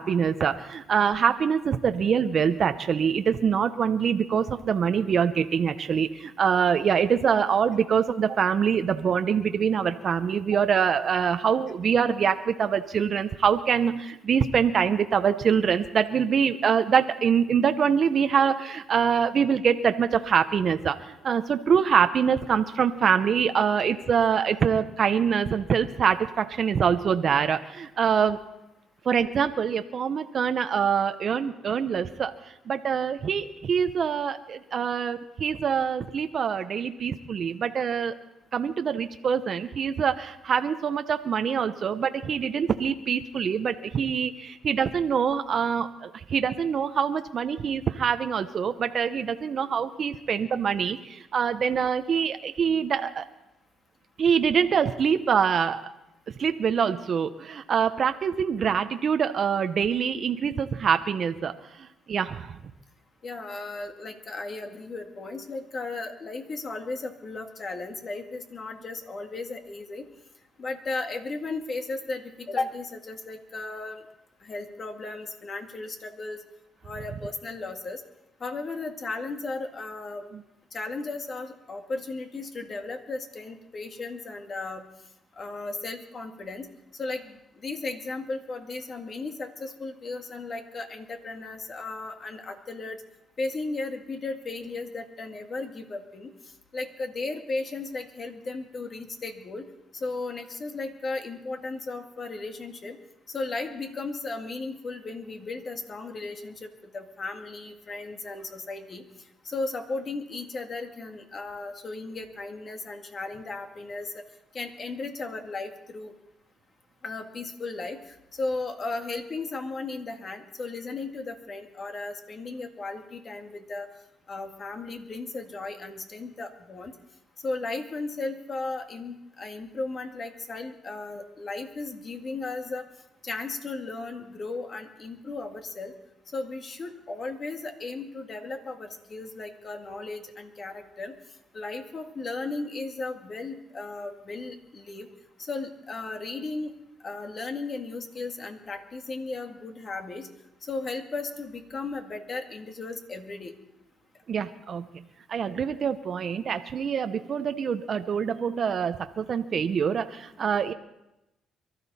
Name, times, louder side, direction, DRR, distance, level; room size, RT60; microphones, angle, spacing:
voice 1, 0.0-28.4 29.0-32.3 32.7-38.1 38.5-53.3 54.2-55.8 56.4-61.5 61.8-62.6 154.3-155.0 155.3-160.7, right 7 dB, 55° right, 8 dB, 0.7 m, -24 dB
voice 2, 63.2-70.1 70.6-74.0 74.4-76.4 76.8-78.0 78.4-80.3 80.7-84.9 85.4-86.7 86.9-93.0 93.4-96.3 96.7-99.7 99.9-103.0 103.3-109.0 109.4-114.2 114.5-116.1 117.0-123.9 124.3-126.9 127.4-132.8 133.2-135.9 136.3-141.1 141.5-145.1 145.4-146.7 147.0-150.3 150.6-153.5, left 3 dB, 45° left, 4 dB, 2.0 m, -35 dB
23.5 x 13.0 x 4.2 m, 0.90 s
cardioid pair, 90°, 0 cm